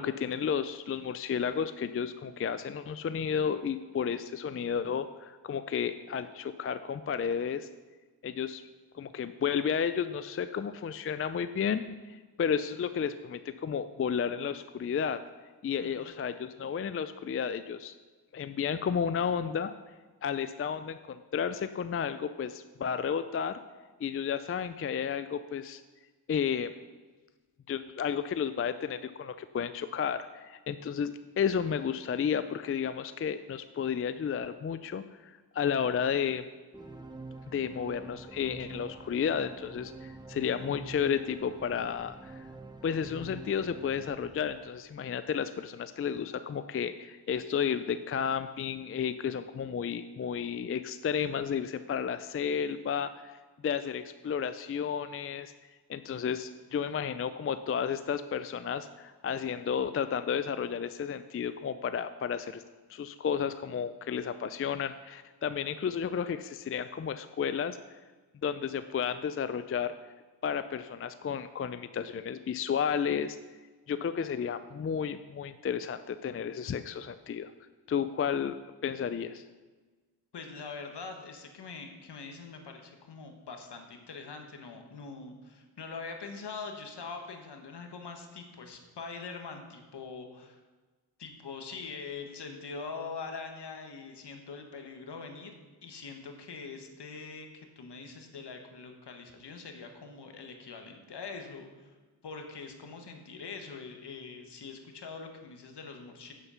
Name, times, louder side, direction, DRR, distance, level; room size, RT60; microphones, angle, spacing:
voice 1, 0.0-7.7 8.2-8.6 8.9-15.2 15.6-17.9 18.3-19.7 20.2-23.6 24.0-25.8 26.3-26.7 27.7-36.5 37.5-42.3 42.8-53.4 53.6-55.5 55.9-62.6 62.9-67.8 68.4-69.9 70.4-73.4 73.9-77.5 77.9-78.6 78.8-79.4, left 7 dB, 35° left, 12 dB, 0.4 m, -32 dB
voice 2, 15.8-16.1 80.3-90.6 91.2-95.5 95.8-101.9 102.2-106.3, left 4 dB, 65° left, 4 dB, 1.5 m, -43 dB
sound 1, 36.7-45.2, right 2 dB, 10° right, 0.9 m, -47 dB
7.9 x 7.9 x 5.7 m, 1.3 s
cardioid pair, 70°, 43 cm